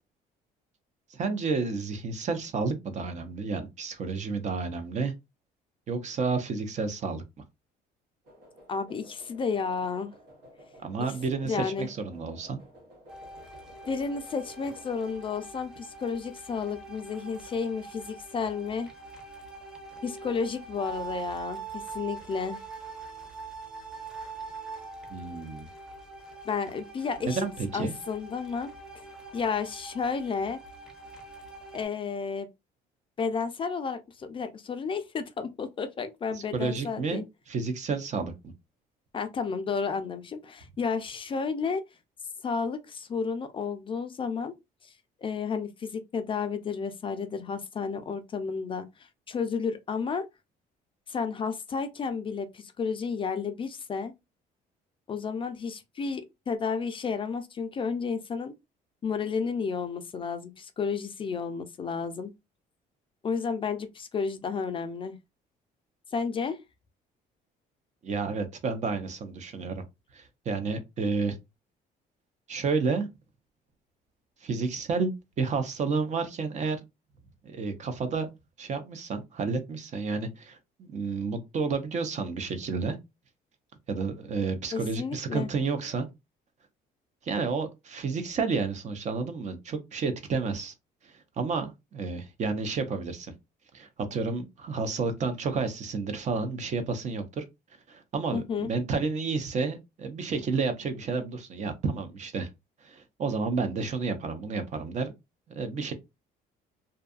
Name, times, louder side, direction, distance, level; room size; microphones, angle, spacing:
voice 1, 1.1-5.1 5.9-7.2 10.8-12.6 25.1-25.7 27.3-27.9 36.3-38.5 68.0-69.8 70.1-71.4 72.5-73.1 74.4-75.1 75.4-76.8 77.4-78.3 78.6-83.0 83.9-86.1 87.2-90.7 91.0-93.3 93.7-97.4 97.9-102.5 102.8-105.1 105.5-105.9, right 4 dB, 45° right, 0.6 m, -31 dB
sound 1, 8.2-15.1, equal, 80° right, 1.1 m, -54 dB
voice 2, 8.7-10.1 11.4-11.9 13.9-18.9 20.0-22.6 26.5-27.5 27.7-28.7 29.3-30.6 31.7-32.5 33.2-37.2 39.1-41.8 42.4-44.5 44.8-44.9 45.2-50.3 51.1-54.1 55.1-58.5 59.0-62.3 63.2-65.2 66.1-66.6 84.7-85.5 98.3-98.7, left 5 dB, 30° left, 0.4 m, -32 dB
sound 2, 13.1-31.9, right 4 dB, 5° right, 0.7 m, -44 dB
2.6 x 2.3 x 2.3 m
cardioid pair, 110°, 17 cm